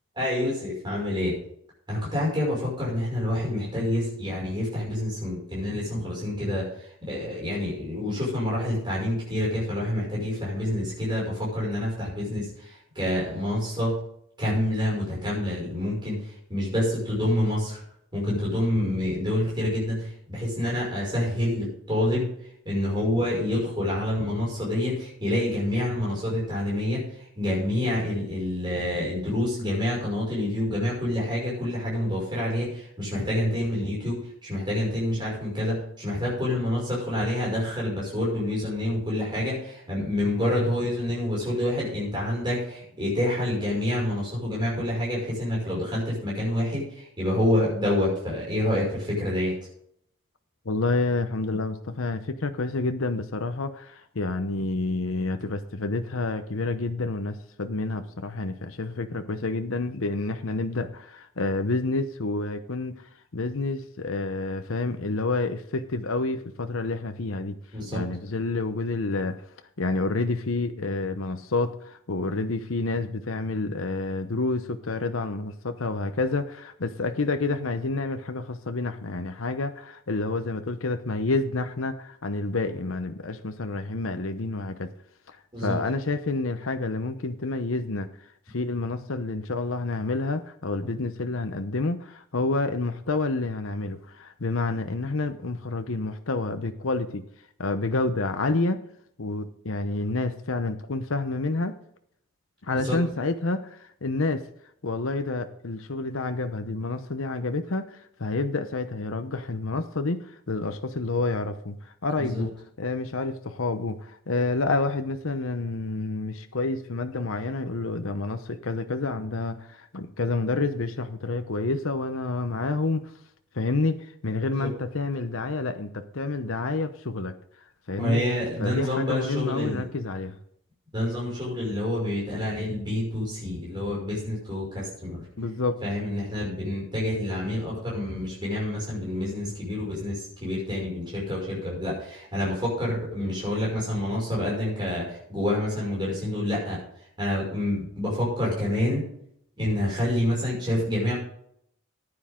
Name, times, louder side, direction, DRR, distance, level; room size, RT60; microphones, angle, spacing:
voice 1, 0.2-1.4 1.9-6.7 7.1-14.0 14.4-16.2 16.5-17.8 18.1-22.3 22.7-27.0 27.4-49.5 67.7-68.0 85.5-85.8 102.9-103.0 112.2-112.4 124.5-124.7 128.0-129.8 130.9-135.2 135.8-146.8 147.2-149.1 149.6-151.1, left 1 dB, 20° right, -5 dB, 5.8 m, -27 dB
voice 2, 50.6-63.0 63.3-67.6 67.9-69.4 69.8-84.9 85.6-88.1 88.5-97.2 97.6-98.8 99.2-101.7 102.7-104.4 104.8-111.8 112.0-112.5 112.8-123.1 123.5-127.3 127.9-128.2 128.6-130.4 135.4-135.8, left 3 dB, 70° left, 8 dB, 0.9 m, -29 dB
14.5 x 9.7 x 3.7 m, 0.69 s
head